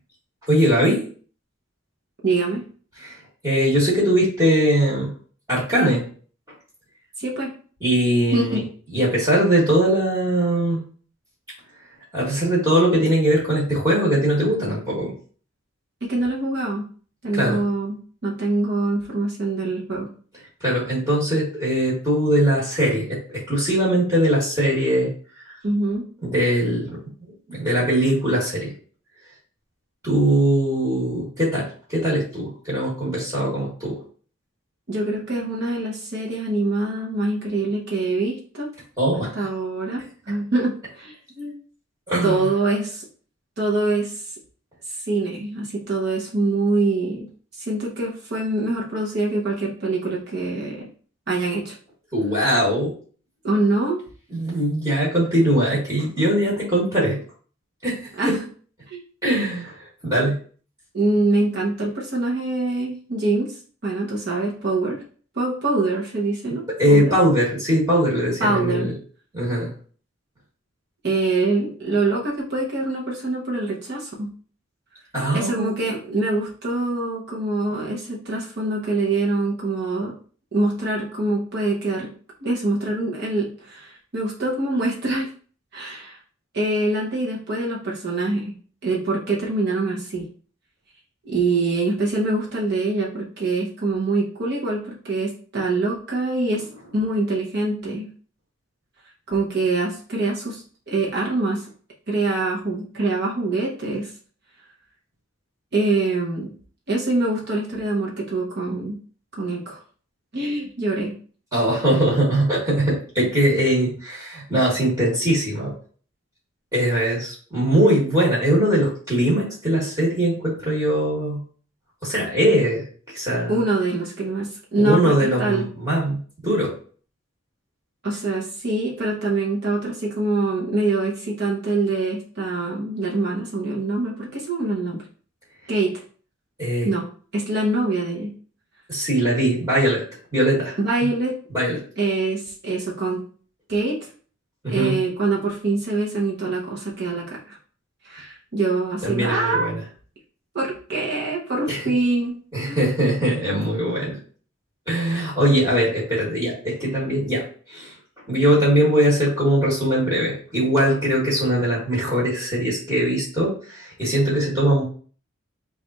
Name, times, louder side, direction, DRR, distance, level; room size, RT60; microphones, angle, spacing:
voice 1, 0.4-1.1 3.0-3.2 3.4-5.1 5.5-6.0 7.8-8.6 8.9-10.8 12.1-15.1 17.3-17.6 20.6-25.1 25.4-25.5 26.2-28.7 30.0-34.0 39.0-39.3 42.1-42.5 52.1-52.9 54.3-57.2 57.8-58.4 59.2-60.4 66.7-68.9 69.3-69.7 75.1-75.7 111.5-115.7 116.7-121.4 122.0-123.5 124.8-126.7 136.6-136.9 138.9-140.0 140.3-140.8 141.5-141.8 144.6-145.0 149.0-149.8 151.7-151.8 152.5-154.2 154.9-157.9 158.3-164.8, right 1 dB, 20° right, -6 dB, 1.2 m, -21 dB
voice 2, 2.2-2.6 7.2-7.5 8.3-8.6 16.0-16.9 17.2-20.1 25.6-26.0 34.9-38.7 39.3-41.6 42.2-43.0 43.6-44.3 44.9-47.3 47.5-50.9 51.3-51.8 53.4-54.0 58.2-58.3 58.9-59.0 60.9-65.0 65.4-67.2 68.4-68.9 71.0-74.3 75.3-80.1 80.5-82.1 82.4-85.3 85.7-86.2 86.5-88.5 88.8-90.2 91.2-96.7 96.9-98.1 99.3-101.6 102.1-104.1 105.7-106.5 106.9-109.0 109.4-109.8 110.3-111.1 123.5-125.6 128.0-135.0 135.7-135.9 136.8-137.1 137.3-138.3 140.8-141.3 142.0-143.2 143.7-144.1 144.7-147.6 148.0-149.7 150.5-152.4 152.6-152.9, right 2 dB, 50° right, -5 dB, 0.8 m, -24 dB
3.2 x 2.4 x 4.0 m, 0.43 s
head